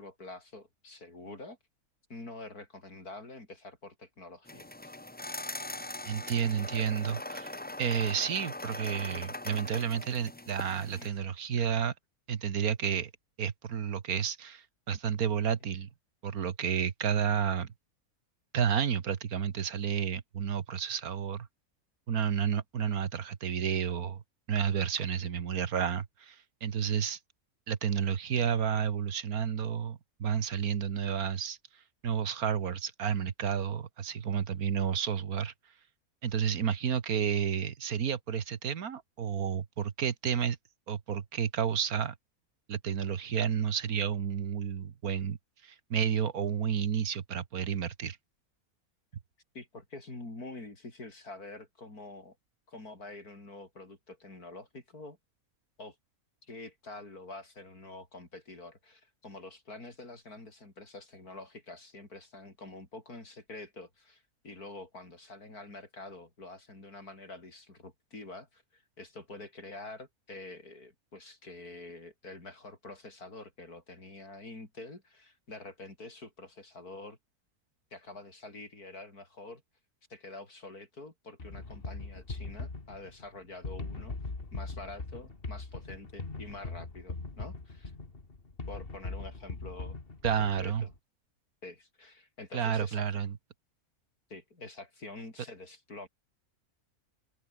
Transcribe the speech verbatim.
largo plazo segura, no es recomendable empezar por tecnología. Entiendo, entiendo. Eh, sí, porque lamentablemente la, la- la tecnología entendería que es por lo que es bastante volátil, por lo que cada, cada año prácticamente sale un nuevo procesador, una, una, nue- una nueva tarjeta de video, nuevas versiones de memoria RAM. Entonces, la tecnología va evolucionando, van saliendo nuevas, nuevos hardwares al mercado, así como también nuevos software. Entonces, imagino que sería por este tema o por qué tema es- o por qué causa la tecnología no sería un muy buen medio o un buen inicio para poder invertir. Sí, porque es muy difícil saber cómo, cómo va a ir un nuevo producto tecnológico o qué tal lo va a hacer un nuevo competidor. Como los planes de las grandes empresas tecnológicas siempre están como un poco en secreto y luego cuando salen al mercado lo hacen de una manera disruptiva, esto puede crear eh, pues que el mejor procesador que lo tenía Intel, de repente su procesador que acaba de salir y era el mejor, se queda obsoleto porque una compañía china ha desarrollado uno más barato, más potente y más rápido, ¿no? Por poner un ejemplo Claro, concreto. Sí. Entonces claro, esa, claro. sí, esa acción se desploma.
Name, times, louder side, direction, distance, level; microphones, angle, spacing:
voice 1, 0.0-1.6 2.1-4.9 11.0-11.2 14.9-15.0 49.5-52.4 52.7-55.2 55.8-56.0 56.4-77.2 77.9-79.6 80.1-87.9 88.7-90.0 90.4-90.9 91.6-93.1 94.3-96.1, left 2 dB, 80° left, 6.1 m, -47 dB
sound 1, 4.5-11.1, left 2 dB, 15° left, 0.3 m, -41 dB
voice 2, 6.1-7.5 7.8-11.9 12.3-13.1 13.4-15.9 16.2-17.7 18.5-21.5 22.1-24.2 24.5-27.2 27.7-35.5 36.2-40.6 40.9-42.2 42.7-48.2 90.2-90.9 92.5-93.3, right 8 dB, 75° right, 1.8 m, -31 dB
sound 2, 81.4-91.0, left 3 dB, 40° left, 2.6 m, -41 dB
omnidirectional pair, 1.6 m